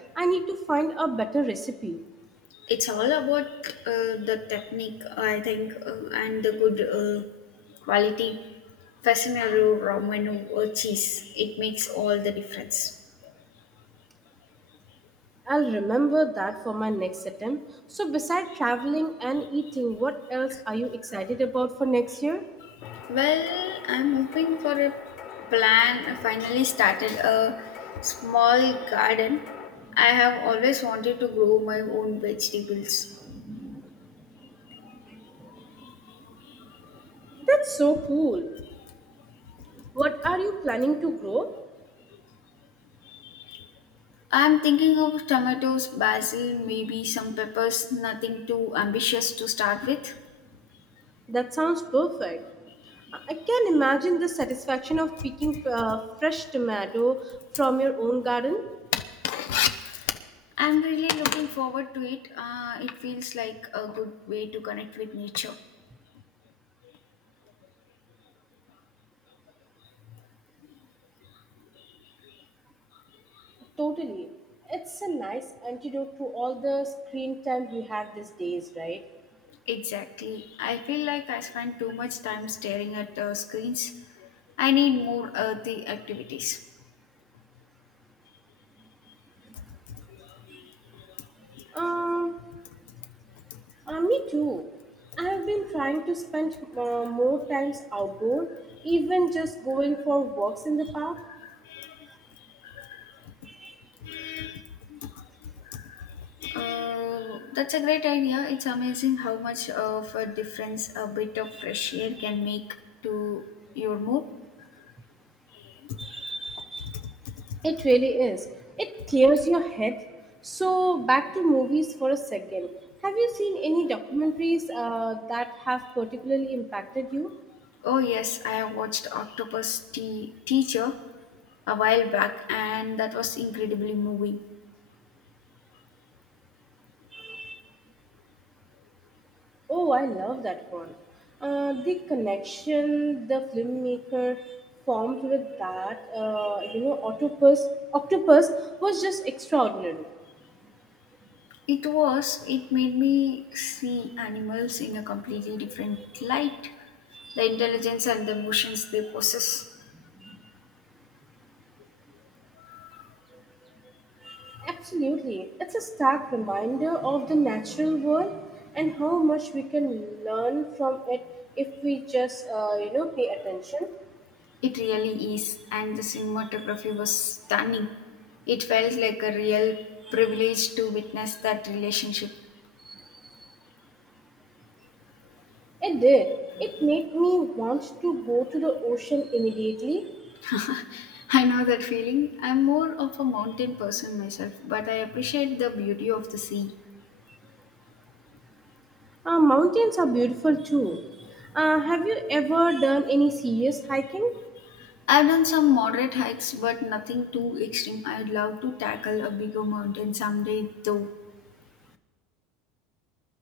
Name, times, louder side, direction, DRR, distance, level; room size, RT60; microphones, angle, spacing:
voice 1, 0.2-2.0 15.5-17.1 17.4-17.6 17.9-22.4 33.3-33.8 35.4-35.7 37.4-38.5 39.9-41.5 51.3-52.4 53.3-57.2 57.6-58.6 73.8-74.3 74.7-79.0 91.7-92.3 93.9-94.6 95.2-98.5 98.8-101.2 103.5-103.7 111.5-111.9 112.3-112.4 116.0-116.9 117.6-118.4 118.8-119.9 120.4-122.7 123.0-127.3 137.1-137.6 139.7-140.9 141.4-144.4 144.9-147.7 147.9-148.5 148.8-150.1 155.3-155.4 155.7-156.3 157.1-157.5 160.2-160.4 164.2-165.5 165.7-168.5 168.7-171.2 171.6-173.9 176.6-176.7 182.8-183.0 183.3-183.5 185.8-186.3 186.6-190.1 199.2-201.0 201.5-204.3, right 2 dB, 10° right, 9 dB, 0.8 m, -26 dB
voice 2, 2.6-7.2 7.8-8.4 9.0-12.9 13.2-13.3 19.4-19.5 20.8-20.9 22.8-24.9 25.5-27.7 28.0-29.4 30.0-33.1 34.7-34.8 43.1-43.7 44.3-50.1 53.1-53.3 54.9-55.0 55.5-55.6 58.9-60.1 60.6-65.5 79.7-83.9 84.2-84.3 84.6-86.6 90.2-90.6 91.6-91.7 101.4-102.0 102.6-103.0 104.0-104.6 104.9-105.1 105.7-106.1 106.4-112.6 113.0-113.4 113.8-114.2 115.6-115.7 116.1-116.2 127.8-130.9 131.7-134.4 151.7-156.7 157.4-159.6 162.6-163.0 164.3-164.7 174.6-177.9 178.5-179.8 180.1-182.3 186.7-186.8 190.4-196.7 204.8-211.1, left 9 dB, 85° left, 9 dB, 0.9 m, -26 dB
sound 1, 22.8-29.7, left 7 dB, 55° left, 2.7 m, -42 dB
25.5 x 12.0 x 3.2 m, 1.4 s
supercardioid pair, 145°, 0 cm